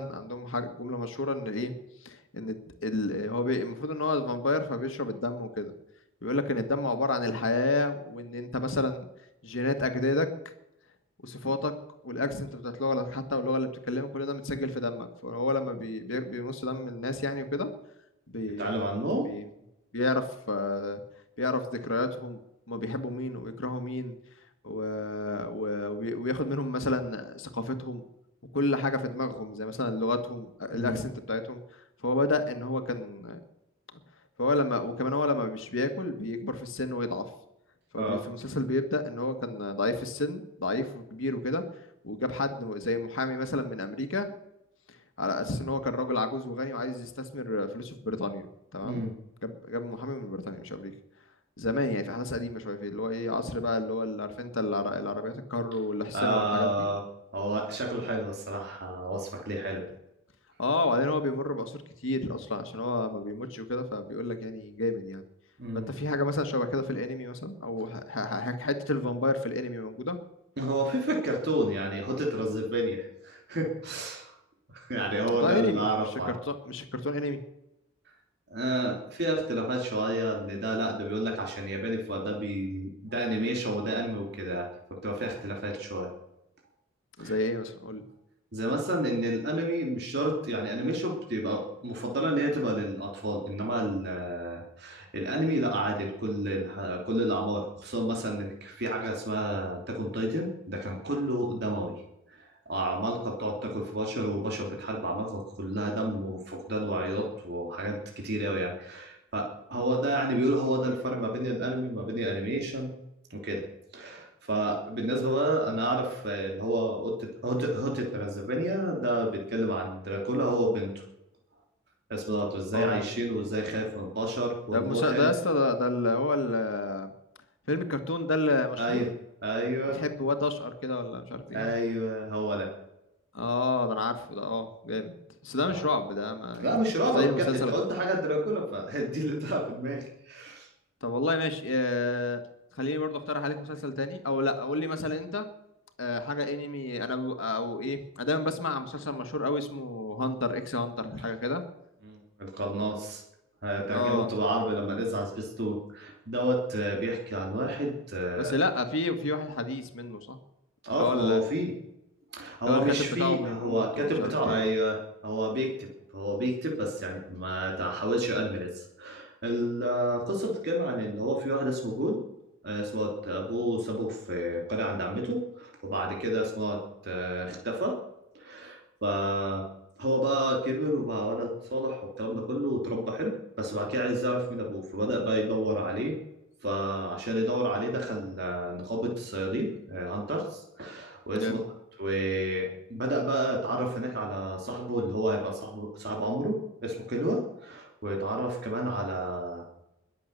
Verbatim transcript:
عندهم حاجة جملة مشهورة إن إيه إن ال... هو بي... المفروض إن هو فامباير فبيشرب الدم وكده. بيقول لك إن الدم عبارة عن الحياة، وإن أنت مثلا جينات أجدادك وصفاتك والاكسنت بتاعت اللغه حتى واللغه اللي بتتكلمها كل ده متسجل في دمك. فهو لما بي... بيمص دم الناس يعني وكده بي... بيتعلم عنه بي... بيعرف بيعرف ذكرياتهم، هما بيحبوا مين ويكرهوا مين و... و... وياخد منهم مثلا ثقافتهم وكل حاجه في دماغهم زي مثلا لغتهم الاكسنت بتاعتهم. فهو بدأ ان هو كان فهو لما وكمان هو لما مش بياكل بيكبر في السن ويضعف. ففي المسلسل بيبدأ ان هو كان ضعيف في السن، ضعيف وكبير وكده، وجاب حد زي محامي مثلا من امريكا على اساس ان هو كان راجل عجوز وغني وعايز يستثمر فلوسه في بريطانيا. تمام. جاب جاب محامي من بريطانيا مش امريكا. زمان يعني في احداث قديمه شويه، في اللي هو ايه عصر بقى اللي هو اللي عارف انت العر... العربيات الكار والحصان والحاجات دي. آه هو شكله حلو الصراحة، وصفك ليه حلو. اه وبعدين هو بيمر بعصور كتير اصلا عشان هو ما بيموتش وكده، فبيقول لك يعني جامد يعني. فانت في حاجه مثلا شبه كده في الانمي مثلا، او ح- ح- حته الفامباير في الانمي موجوده؟ هو في في الكرتون يعني هوتل ترانسلفانيا يعني هو ده ده اللي انمي، مش أعرفه عنه. الكرتون مش الكرتون انمي. آه في اختلافات شوية، إن ده لأ ده بيقول لك عشان ياباني فده بي ده أنيميشن وده أنمي وكده يعني، فبتبقى فيها اختلافات شوية. زي ايه مثلا؟ قول لي. زي مثلا إن الأنمي مش شرط يعني أنيميشن بتبقى مفضلة إن هي تبقى للأطفال، إنما ال- آه، الأنمي لأ عادي لكل الح- كل الأعمار، خصوصا مثلا إن في حاجة اسمها تاكون تايتن ده كان كله دموي، عمالقة بتقعد تاكل في بشر وبشر بتحارب عمالقة، كلها دم وفقدان وعياط وحاجات كتير أوي يعني. فهو ده يعني بيقول هو ده الفرق ما بين الأنمي وما بين الأنيميشن وكده. فبالنسبة بقى أنا أعرف آه، اللي هو هوتل ترانسلفانيا ده بيتكلم عن دراكولا هو وبنته، بس بالظبط ازاي اه عايشين وازاي خايف من البشر ده وإن هو مسا... ده يا كان. اسطى ده, ده اللي هو ال- فيلم الكرتون ده اللي مشهور، أيوه أيوه بتحب واد اشقر كده ولا مش عارف ايه. أيوه هو ده. اه ده انا عارفه ده، اه جامد، بس ده مش رعب ده ما لا يعني مش زي رابط كده، أنت المسلسل. قلت حاجة دراكولا فدي اللي طلع في دماغي. طب والله ماشي. آه... خليني برضه اقترح عليك مسلسل تاني، او لا قول لي مثلا انت آه حاجه انمي. انا ب... او ايه انا دايما بسمع عن مسلسل مشهور قوي اسمه هانتر اكس هانتر حاجه كده. القناص هترجمه اه بالعربي لما نزل على سبيستون دوت. آه، بيحكي عن واحد بس اه لا، في في واحد حديث منه صح؟ اللي هو آه، هو ال- في اللي هو هو مش الكاتب بتاعه في هو بيموت ومش الكاتب عارف بتاعه ايه. ايوه هو بيكتب هو بيكتب بس يعني ما تحاولش انمي لسه. القصه بتتكلم عن ان هو في واحد اسمه جون، آه، اسمه ابوه سابه في قرية عند عمته، وبعد كده اسمه آه، اختفى. فهو بقى كبر وبقى ولد صالح والكلام ده كله واتربى حلو، بس بعد كده عايز يعرف مين ابوه، فبدأ بقى يدور عليه. فعشان يدور عليه دخل آه، نقابة الصيادين هانترز واسمه، جامد. وبدأ بقى اتعرف هناك على صاحبه اللي هو هيبقى صاحبه صاحب عمره اسمه كيلوا، ويتعرف كمان على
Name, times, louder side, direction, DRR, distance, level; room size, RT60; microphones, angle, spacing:
voice 1, 0.0-1.7 2.0-5.7 6.2-9.1 9.4-10.3 11.2-11.7 12.0-17.7 18.3-18.7 19.2-19.4 19.9-21.0 21.4-22.4 22.7-24.1 24.6-28.0 28.5-31.6 32.0-33.4 34.4-37.3 37.9-41.6 42.0-44.3 45.2-48.5 48.7-49.0 49.4-50.9 51.6-56.9 60.6-61.7 62.0-65.2 65.9-70.2 75.3-77.4 87.2-88.0 122.7-123.1 124.7-127.1 127.7-129.0 129.9-131.7 133.3-135.1 135.4-136.8 137.1-137.7 141.0-142.4 142.8-145.5 146.0-151.6 153.9-154.3 158.4-160.4 161.0-161.4 162.7-164.6 191.3-191.6, left 2 dB, 75° left, 8 dB, 1.7 m, -30 dB
voice 2, 18.6-19.3 30.7-31.0 38.0-38.2 48.8-49.1 56.1-57.0 57.3-59.8 65.6-65.9 70.6-74.3 74.7-76.3 78.5-84.7 85.0-86.1 87.2-87.3 88.5-101.9 102.7-112.9 113.3-113.6 113.9-121.0 122.1-125.3 128.8-129.0 129.4-130.0 131.5-132.7 135.7-135.8 136.6-140.7 152.0-153.2 153.6-158.5 160.8-161.7 162.3-165.9 166.1-172.2 172.6-176.8 177.0-177.9 178.3-179.6 180.0-186.1 186.6-191.6 192.0-199.8, right 1 dB, 55° right, 1 dB, 3.2 m, -30 dB
21.5 x 7.8 x 6.7 m, 0.85 s
head